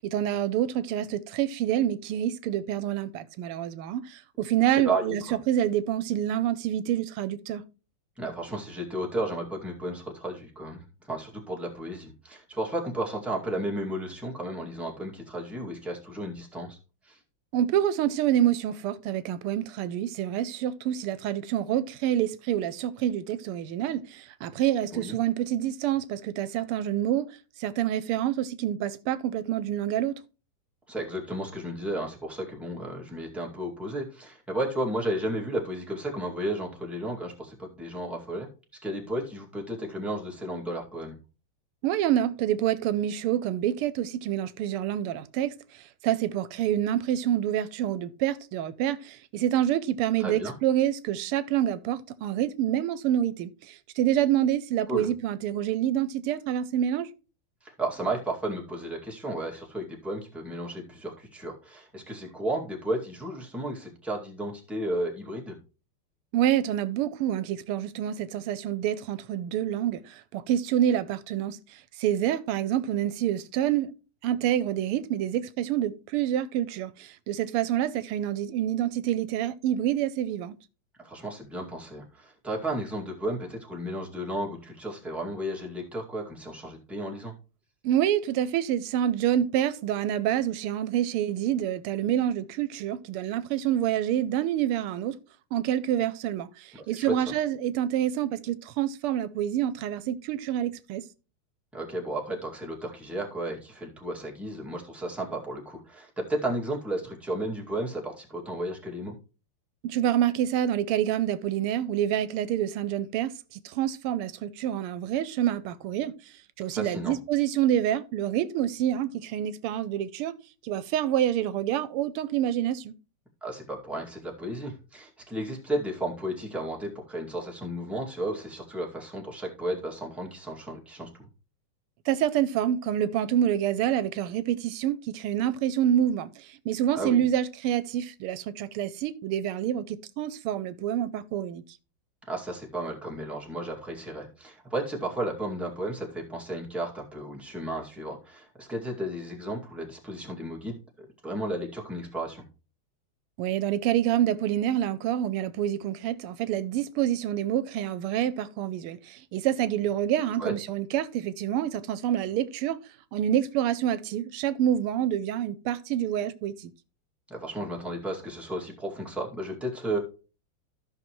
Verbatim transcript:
Et tu en as d'autres qui restent très fidèles, mais qui risquent de perdre l'impact, malheureusement, hein. Au C'est final, varié, la quoi. surprise, elle dépend aussi de l'inventivité du traducteur. Ah franchement, si j'étais auteur, j'aimerais pas que mes poèmes soient traduits quand même. Enfin, surtout pour de la poésie. Tu penses pas qu'on peut ressentir un peu la même émotion quand même en lisant un poème qui est traduit ou est-ce qu'il reste toujours une distance? On peut ressentir une émotion forte avec un poème traduit, c'est vrai, surtout si la traduction recrée l'esprit ou la surprise du texte original. Après, il reste Oui. souvent une petite distance parce que tu as certains jeux de mots, certaines références aussi qui ne passent pas complètement d'une langue à l'autre. C'est exactement ce que je me disais, hein, c'est pour ça que bon, heu, je m'y étais un peu opposé. Mais après, tu vois, moi j'avais jamais vu la poésie comme ça, comme un voyage entre les langues, hein, je pensais pas que des gens en raffolaient. Est-ce qu'il y a des poètes qui jouent peut-être avec le mélange de ces langues dans leurs poèmes? Oui, il y en a. Tu as des poètes comme Michaud, comme Beckett aussi, qui mélangent plusieurs langues dans leurs textes. Ça, c'est pour créer une impression d'ouverture ou de perte de repères. Et c'est un jeu qui permet Très bien, d'explorer ce que chaque langue apporte en rythme, même en sonorité. Tu t'es déjà demandé si la poésie cool. peut interroger l'identité à travers ces mélanges? Alors ça m'arrive parfois de me poser la question, ouais, surtout avec des poèmes qui peuvent mélanger plusieurs cultures. Est-ce que c'est courant que des poètes, ils jouent justement avec cette carte d'identité, heu, hybride? Ouais, t'en as beaucoup hein, qui explorent justement cette sensation d'être entre deux langues pour questionner l'appartenance. Césaire, par exemple, ou Nancy Houston intègrent des rythmes et des expressions de plusieurs cultures. De cette façon-là, ça crée une, indi- une identité littéraire hybride et assez vivante. Ah franchement, c'est bien pensé, hein. Tu pas un exemple de poème peut-être où le mélange de langues ou de cultures, ça fait vraiment voyager le lecteur quoi, comme si on changeait de pays en lisant? Oui, tout à fait. Chez Saint John Perse dans Anabase ou chez André Chédid, tu as le mélange de cultures qui donne l'impression de voyager d'un univers à un autre en quelques vers seulement. Bah, Et c'est ce chouette ça. brassage est intéressant parce qu'il transforme la poésie en traversée culturelle express. OK, bon après tant que c'est l'auteur qui gère quoi et qui fait le tout à sa guise, moi je trouve ça sympa pour le coup. T'as peut-être un exemple où la structure même du poème, ça participe autant au voyage que les mots? Tu vas remarquer ça dans les calligrammes d'Apollinaire ou les vers éclatés de Saint John Perse qui transforment la structure en un vrai chemin à parcourir. Tu as aussi la Fascinant. disposition des vers, le rythme aussi, hein, qui crée une expérience de lecture qui va faire voyager le regard autant que l'imagination. Ah, c'est pas pour rien que c'est de la poésie. Est-ce qu'il existe peut-être des formes poétiques inventées pour créer une sensation de mouvement, tu vois, ou c'est surtout la façon dont chaque poète va s'en prendre qui s'en change qui change tout? Tu as certaines formes, comme le pantoum ou le ghazal, avec leur répétition qui crée une impression de mouvement. Mais souvent, Ah c'est oui. l'usage créatif de la structure classique ou des vers libres qui transforme le poème en parcours unique. Ah ça c'est pas mal comme mélange, moi j'apprécierais. Après tu sais parfois la pomme d'un poème ça te fait penser à une carte un peu ou un chemin à suivre. Est-ce que tu as des exemples où la disposition des mots guide euh, vraiment la lecture comme une exploration? Oui, dans les calligrammes d'Apollinaire, là encore, ou bien la poésie concrète, en fait, la disposition des mots crée un vrai parcours visuel. Et ça, ça guide le regard, hein, comme Chouette. sur une carte, effectivement, et ça transforme la lecture en une exploration active. Chaque mouvement devient une partie du voyage poétique. Ah, franchement je m'attendais pas à ce que ce soit aussi profond que ça. Bah, je vais peut-être, heu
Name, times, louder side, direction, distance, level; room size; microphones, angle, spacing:
voice 1, 0.0-7.6 17.5-27.3 27.6-30.1 41.8-57.1 66.3-73.9 74.2-80.5 87.8-95.1 95.5-101.0 109.8-116.1 116.6-120.3 120.6-122.9 132.1-141.6 153.4-162.8 163.1-166.7, right 11 dB, 85° right, 1.5 m, -27 dB
voice 2, 4.7-5.4 8.2-16.8 17.0-17.2 24.9-25.1 30.9-38.5 38.8-41.2 50.2-50.5 54.9-55.1 57.6-65.6 81.0-87.3 96.7-97.3 101.7-109.1 116.7-117.2 123.4-131.3 136.9-137.2 142.3-152.4 160.4-160.5 167.3-170.0, right 1 dB, ahead, 2.0 m, -33 dB
13.5 x 5.8 x 3.1 m
omnidirectional pair, 2.4 m